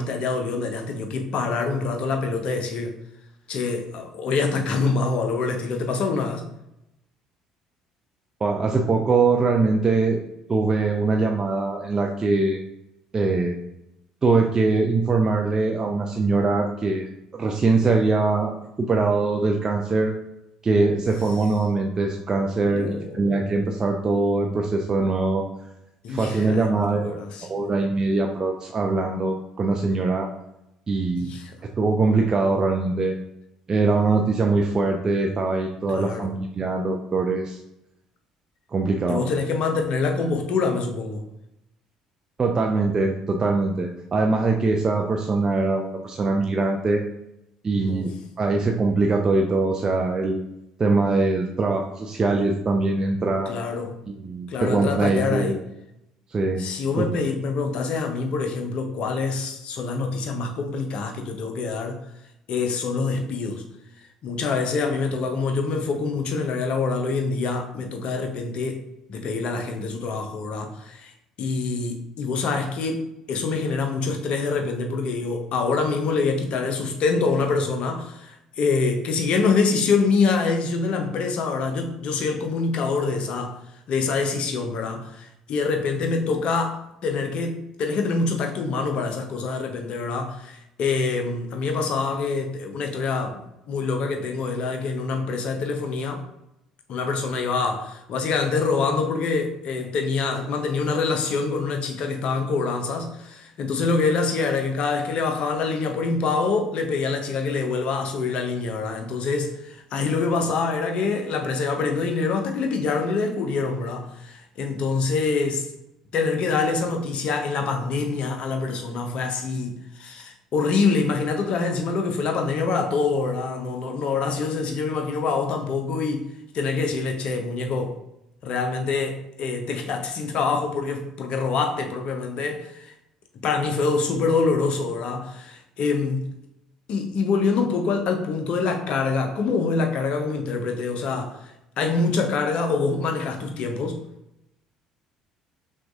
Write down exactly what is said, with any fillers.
te haya dolido, te hayas tenido que parar un rato la pelota y decir, che, hoy hasta acá nomás o algo por el estilo. ¿Te pasó alguna vez? Hace poco realmente tuve una llamada en la que eh, tuve que informarle a una señora que recién se había recuperado del cáncer, que se formó nuevamente su cáncer y que tenía que empezar todo el proceso de nuevo. Fue así una Hija de llamada de una horas. hora y media prox hablando con la señora y estuvo complicado realmente. Era una noticia muy fuerte, estaba ahí toda la Claro. familia, doctores, Y vos complicado. tenés que mantener la compostura, me supongo. Totalmente, totalmente. Además de que esa persona era una persona migrante Mm. y ahí se complica todo y todo. O sea, el tema del trabajo social y eso también entra Claro, y te claro, entra a ponen ahí tallar ahí. que, sí, Si vos me, sí. pedí- me preguntases a mí, por ejemplo, cuáles son las noticias más complicadas que yo tengo que dar, eh, son los despidos. Muchas veces a mí me toca, como yo me enfoco mucho en el área laboral hoy en día, me toca de repente despedirle a la gente de su trabajo, ¿verdad? Y, y vos sabes que eso me genera mucho estrés de repente porque digo, ahora mismo le voy a quitar el sustento a una persona eh, que si bien no es decisión mía, es decisión de la empresa, ¿verdad? Yo, yo soy el comunicador de esa, de esa decisión, ¿verdad? Y de repente me toca tener que, tenés que tener mucho tacto humano para esas cosas de repente, ¿verdad? Eh, a mí me pasaba que una historia muy loca que tengo es la de que en una empresa de telefonía una persona iba básicamente robando porque eh, tenía, mantenía una relación con una chica que estaba en cobranzas. Entonces lo que él hacía era que cada vez que le bajaban la línea por impago, le pedía a la chica que le vuelva a subir la línea, ¿verdad? Entonces ahí lo que pasaba era que la empresa iba perdiendo dinero hasta que le pillaron y le descubrieron, ¿verdad? Entonces tener que darle esa noticia en la pandemia a la persona fue así horrible. Imagínate otra vez encima lo que fue la pandemia para todos, ¿verdad? No, no, no habrá sido sencillo, me imagino, para vos tampoco. Y, y tener que decirle, che, muñeco, realmente eh, te quedaste sin trabajo porque, porque robaste propiamente. Para mí fue súper doloroso, ¿verdad? Eh, y, y volviendo un poco al, al punto de la carga, ¿cómo vos ves la carga como intérprete? O sea, ¿hay mucha carga o vos manejas tus tiempos?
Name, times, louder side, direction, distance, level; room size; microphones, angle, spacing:
voice 1, 0.0-2.9 3.5-6.4 22.7-23.4 26.0-27.7 31.2-31.5 35.9-36.3 39.1-41.2 47.8-48.1 53.5-53.9 54.5-55.6 56.6-62.0 62.5-63.6 64.2-68.8 69.1-71.1 71.4-83.6 83.9-96.2 96.9-115.7 116.1-126.3 126.5-128.0 128.4-132.9 133.4-136.3 136.9-141.5 141.8-144.0, left 4 dB, 50° left, 0.6 m, -25 dB
voice 2, 8.4-10.2 10.5-12.6 13.1-13.5 14.2-18.5 18.8-20.1 20.6-25.5 26.1-27.1 27.5-30.3 30.9-31.3 31.8-33.1 33.7-37.6 38.7-39.3 42.4-47.0 47.6-48.1 48.4-50.4 50.8-53.5 54.1-55.6 56.3-56.6 57.0-57.1, right 3 dB, 30° right, 0.5 m, -22 dB
5.8 x 2.4 x 2.5 m
figure-of-eight pair, 55°, 2 cm